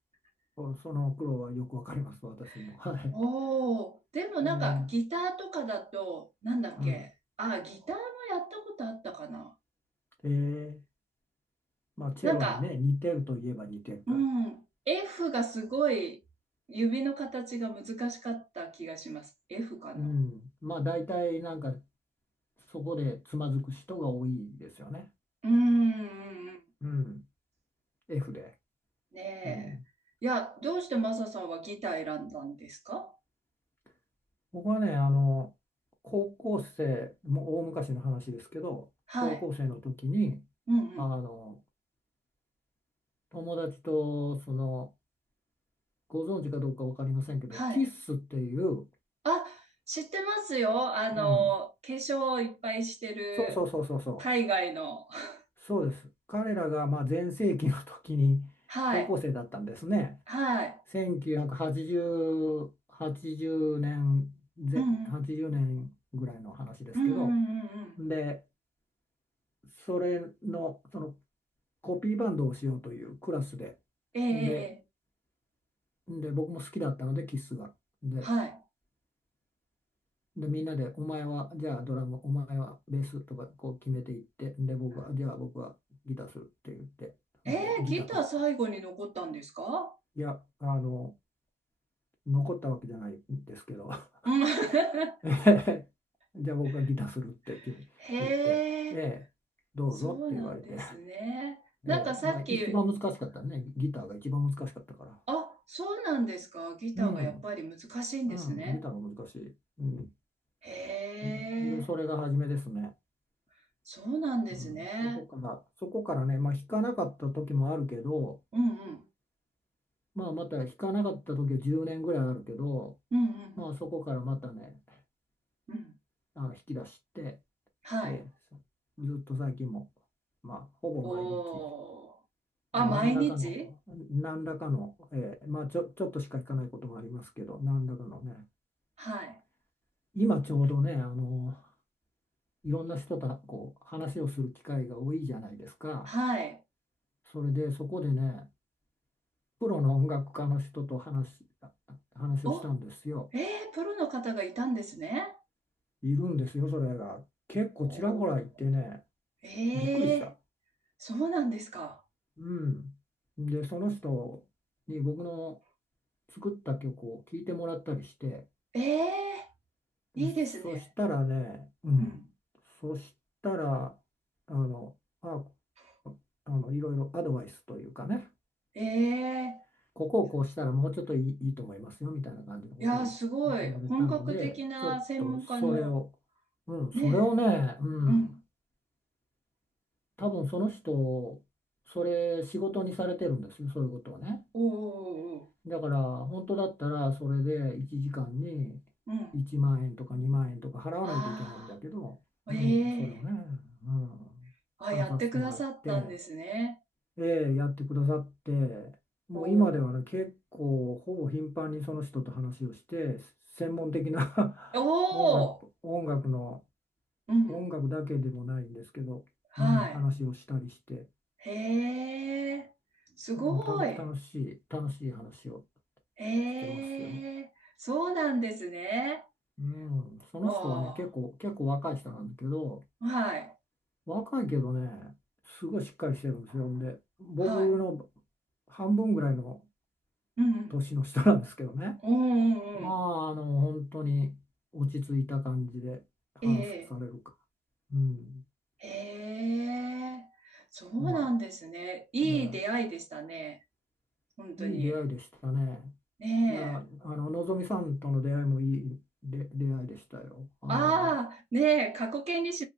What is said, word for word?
そその苦労はよくわかります、私も。はい。おー、でもなんかえギターとかだと、なんだっー、はい。け。あ、ギターもやったことあったかな。えー、まあ、チェなんか、ロにね、似てるといえば似てるうから。ん、F がすごい指の形が難しかった気がします。F かうな。ん。まあ、大体なんか、そこでつまずく人が多いですよね。うーん。うん。F で。ねえ。うん。いや、どうしてマサさんはギター選んだんですか？僕はね、あの、高校生、もう大昔の話ですけど、はい。高校生の時に、うんうあん。の、友達と、その、ご存知かどうか分かりませんけど、はい。キッスっていう、あ、知ってますよ。あうん、の、化粧をいっぱいしてるそうそうそうそうそ海外の。う、そうです。彼らがまあ全盛期の時に高校はい。生だったんですね。はい。せんきゅうひゃくはちじゅう、はちじゅうねん、ぜ、うんうん。はちじゅうねんぐらいの話でうんうんすけど、うんうん。で、それの、そのコピーバンドをしようというクラスで、えええで、え。で、僕も好きだったので、キスが。で、はい。で、みんなで、お前は、じゃあドラム、お前はベースとかこう決めていって、で、僕は、じゃあ僕はギターするって言って、で、えー、ギターギターと、最後に残ったんですか？いや、あの、残ったわけじゃないんですけど、うん。じゃあ僕がギターするって言って、へえ、ええ、どうぞって言われて、そうなんですね。なんかで、まあ、さっき、一番難しかったね、ギターが一番難しかったから。あ、そうなんですか。ギターがやっうん、ぱり難しいんですうん、ギタね。ーが難しい。うん、へで、そえ、れが初めですね。そうなんですうん、そこね。から、そこからね、まあ、弾かなかった時もあるけど、うんうん。まあ、また弾かなかった時はじゅうねんぐらいあるけど、うんうんまあ、そこからまたね、うん。うん。あの引き出して、はい。えーずっと最近も、まあ、ほぼ毎日、おー。あ、毎何らか日？の、何らかの、えーまあ、ちょ、ちょっとしか弾かないこともありますけど、何らかのね、はい。今ちょうどね、あの、いろんな人とこう話をする機会が多いじゃないですか。はい。それでそこでね、プロの音楽家の人と話、話をしたお、んですよ。えー、プロの方がいたんですね。いるんですよ、それが。結構ちらほらいおてね、ー。びっくりしえー、た。そうなんですか。うん。で、その人に僕の作った曲を聴いてもらったりして、えー、いいですね。そしたらね、ううん。ん。そしたら、あの、あ、あの、いろいろアドバイスというかね、えー、ここをこうしたらもうちょっといい、いいと思いますよみたいな感じのことをいやー、すごい。言われた本格的ので、ちょな専門っと家の、それを、うん、それをね、ね、うえ、うん。ん、多分その人、それ仕事にされてるんですよ、そういうことをね。おーおーおだから本当だったらそれでいちじかんにー、うん。いちまん円とかにまん円とか払わないといけないんだけあど、あ、うん、それをね、ええ、うん、あ、や払ってくだわせてもらっさったんでて、すね。ええ、やってくださって、おもう今ではね、結構ほぼ頻繁にその人と話をして、専門的な お音お、楽、音楽の、うん。音楽だけでもないんですけど、うん、はい。話をしたりして、へえ、すうん、た、ごい。楽しい、楽しい話をしてますよ。へえ、そうなんですね。うん、その人はね、結あ構、結構若い人なんだけど、あ、はい。若いけどね、すごいしっかりしてるんですよ。で、僕はい。の半分ぐらいのうんうん。年の人なんですけどね。うんうんうん。まあ、あの、本当に落ち着いた感じでえ話さえ、れるか。うん。へえ、そうまあ、なんですね。いい出会いでしたね。本当いい出に。会いでしたね。いや、あねえ。の、のぞみさんとの出会いもいいで出会いでしたよ。あの、ああ、ねえ、過去形にし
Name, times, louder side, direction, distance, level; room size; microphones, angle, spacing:
voice 1, 0.6-3.2 4.4-4.9 6.8-7.0 10.2-10.8 12.0-14.2 20.0-21.8 22.7-25.1 26.8-27.2 28.1-28.5 29.4-29.8 34.5-35.5 36.0-38.8 39.2-40.4 41.0-41.6 43.3-44.9 46.1-48.9 51.2-51.5 53.4-54.2 55.6-56.0 56.3-58.5 58.9-60.2 60.9-64.8 65.1-67.3 68.0-68.4 69.8-71.1 71.8-73.7 74.3-74.6 76.1-77.7 78.0-78.3 80.4-85.7 86.1-87.1 87.4-88.2 90.2-91.1 92.3-94.1 95.2-95.8 96.3-97.8 98.2-98.6 98.9-99.2 99.7-100.9 101.8-105.2 106.9-107.4 108.3-109.5 109.8-110.1 111.2-112.9 114.6-118.4 120.2-122.9 123.6-124.8 126.4-127.3 128.0-128.2 129.0-129.9 130.4-131.6 132.7-133.5 133.9-138.4 140.1-141.6 142.6-146.1 147.3-148.5 149.6-151.3 151.9-153.3 156.0-157.2 157.5-159.0 159.7-160.3 162.4-162.9 163.4-164.4 164.9-165.6 166.3-168.4 170.1-170.3 170.6-172.1 172.8-173.1 173.4-173.9 174.5-174.9 175.2-175.5 176.0-176.2 176.5-178.3 180.0-183.1 183.4-184.5 184.8-186.1 186.7-188.2 190.2-191.4 191.9-194.4 195.6-198.8 199.3-202.2 202.5-202.7 203.0-204.3 204.9-205.6 205.8-206.1 207.2-208.9 209.3-213.3 213.6-214.8 215.1-215.5 215.8-216.6 217.5-219.2 219.6-221.0 223.4-225.6 226.6-227.2 229.6-232.8 234.1-235.1 235.5-238.0 238.7-239.6 240.7-242.0 242.8-244.4 244.7-246.0 246.4-246.6 246.9-247.2 247.9-248.4 251.0-251.2 252.2-252.5 254.6-255.9 256.5-261.1, left 1 dB, 10° left, 0.9 m, -32 dB
voice 2, 3.1-7.1 7.4-9.5 12.2-12.7 14.1-16.2 16.7-20.1 25.4-26.6 29.1-29.7 30.2-33.1 39.1-39.4 40.7-41.1 47.5-47.8 49.2-53.6 54.2-55.4 58.7-59.1 60.3-60.8 64.7-65.2 66.9-68.0 74.1-74.8 78.2-78.6 87.4-89.9 94.2-95.2 97.5-97.6 98.0-99.0 100.0-102.7 105.3-108.8 110.6-111.9 113.9-115.2 118.5-119.0 123.1-123.6 125.7-125.9 127.8-128.2 131.0-132.1 132.7-133.7 139.0-139.4 146.0-146.6 152.4-152.7 153.3-155.4 157.9-158.2 159.4-160.3 161.0-162.0 168.7-169.5 170.2-170.8 172.0-172.2 178.7-179.6 182.8-185.9 186.9-187.2 188.0-188.4 194.5-195.5 199.1-199.4 201.0-201.7 202.5-203.2 204.8-206.7 209.3-209.8 214.7-215.6 217.3-217.6 219.5-220.0 221.4-222.7 223.2-224.1 226.2-227.5 227.8-229.2 230.4-231.0 233.0-233.5 237.4-237.7 240.4-240.8 242.0-242.9 246.4-246.9 248.8-253.6 254.4-254.9 256.2-256.8 260.7-262.6, right 3 dB, 35° right, 1.1 m, -31 dB
2.6 x 2.5 x 2.5 m
cardioid pair, 90°, 20 cm